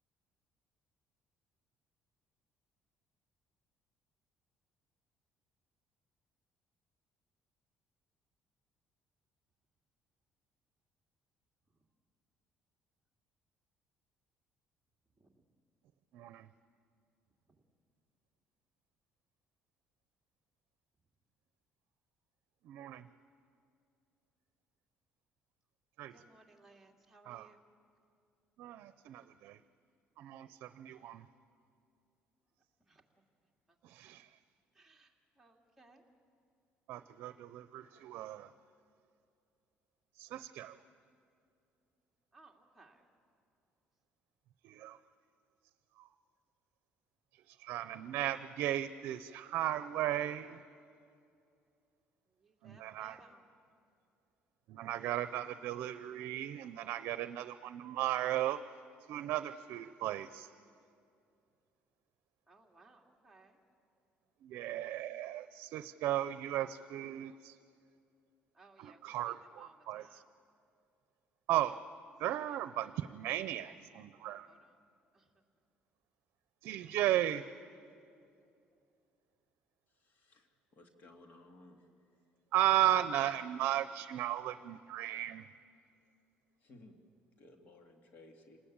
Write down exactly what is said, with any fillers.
Morning. Morning. Good Tracy. morning, Lance. How are Uh, you? uh, it's another day. I'm on seventy-one. Okay. About to go deliver to uh, Cisco. Oh, okay. Yeah. Just trying to navigate this highway. You And then I navigate on. and then I got another delivery, and then I got another one tomorrow to another food place. Oh, wow. Okay. Yeah, Cisco, U S Foods, Oh, and a yeah, we see them cardboard all the place. time. Oh, there are a bunch of maniacs on the road. Hold on. T J, What's going on? ah, nothing much, you know, living the dream. Good morning, Tracy.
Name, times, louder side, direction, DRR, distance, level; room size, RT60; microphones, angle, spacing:
voice 1, 15.1-15.4 17.5-17.6 26.1-27.6 32.8-33.0 33.7-33.8 34.1-34.2 34.7-36.0 42.3-43.1 52.3-53.6 62.5-63.6 68.5-70.3 71.8-71.9 72.2-72.6 74.5-74.8 75.1-75.4, right 3 dB, 5° right, 0 dB, 2.5 m, -63 dB
voice 2, 16.1-16.5 22.6-23.0 26.0-26.1 27.3-27.5 28.6-29.6 30.2-31.2 33.8-34.3 36.9-38.5 40.2-40.8 44.6-45.0 46.0-46.1 47.5-50.6 52.6-53.2 54.7-58.6 59.1-60.5 64.4-67.6 68.8-70.2 71.5-71.8 72.2-74.5 76.6-77.4 82.5-85.4, right 13 dB, 75° right, 12 dB, 0.6 m, -35 dB
voice 3, 80.1-80.5 80.7-81.8 86.6-86.9 87.4-88.6, left 2 dB, 55° left, 4 dB, 2.4 m, -58 dB
28.5 x 20.0 x 8.7 m, 2.5 s
cardioid pair, 130°, 4 cm